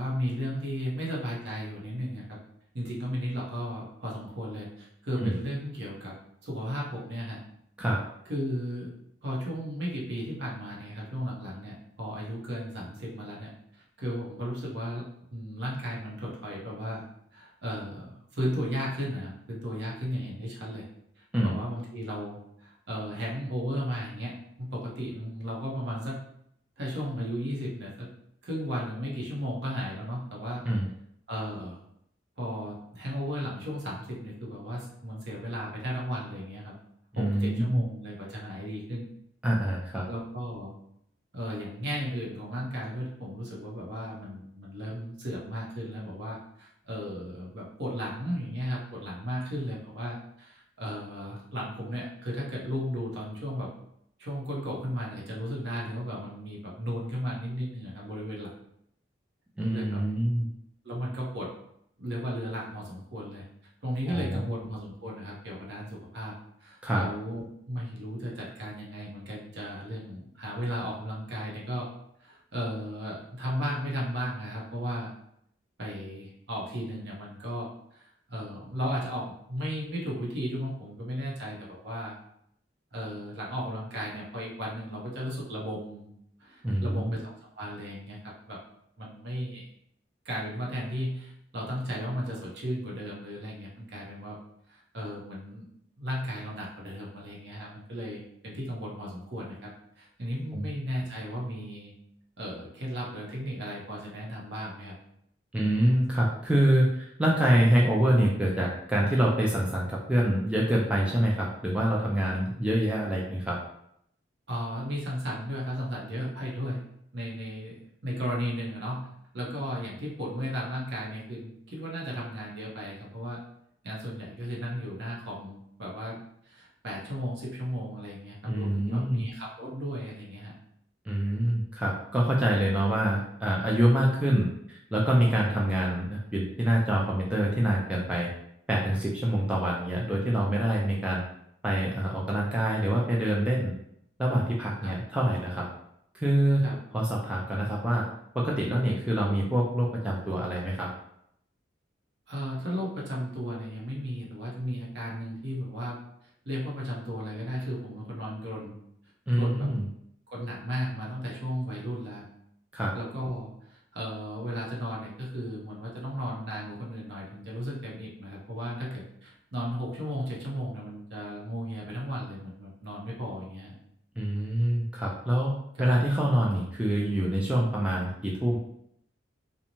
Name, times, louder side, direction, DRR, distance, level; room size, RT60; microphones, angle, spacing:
voice 1, 0.0-2.4 2.7-6.1 6.4-7.4 8.3-8.9 9.2-13.5 14.0-15.1 15.3-17.0 17.3-20.8 21.2-24.3 24.6-26.2 26.8-28.1 28.4-30.6 31.3-31.8 32.4-36.8 37.1-39.1 40.1-40.7 41.3-53.7 54.2-58.5 59.7-60.0 60.3-60.5 60.8-61.5 62.0-63.4 63.8-66.3 66.6-71.9 72.2-75.1 75.8-82.1 82.9-86.1 86.4-88.6 89.0-89.6 90.2-94.4 94.7-95.6 96.0-99.7 100.0-101.9 102.4-104.9 114.5-116.8 117.1-119.1 119.3-123.4 123.8-130.5 144.8-145.0 146.6-146.8 152.3-156.0 156.4-158.8 159.4-159.7 160.3-162.2 162.9-173.7 175.8-175.9, equal, 65° right, -4 dB, 0.8 m, -35 dB
voice 2, 37.1-37.8 39.4-40.0 59.6-60.5 64.1-64.5 66.8-67.0 86.6-87.1 100.5-100.7 105.5-113.6 128.5-129.2 131.1-138.3 138.7-141.2 141.6-143.7 144.2-145.7 146.1-146.7 146.9-148.0 148.3-150.9 159.3-159.8 162.7-162.9 174.2-178.6, right 1 dB, 5° right, -4 dB, 0.3 m, -26 dB
2.6 x 2.1 x 2.9 m, 0.72 s
head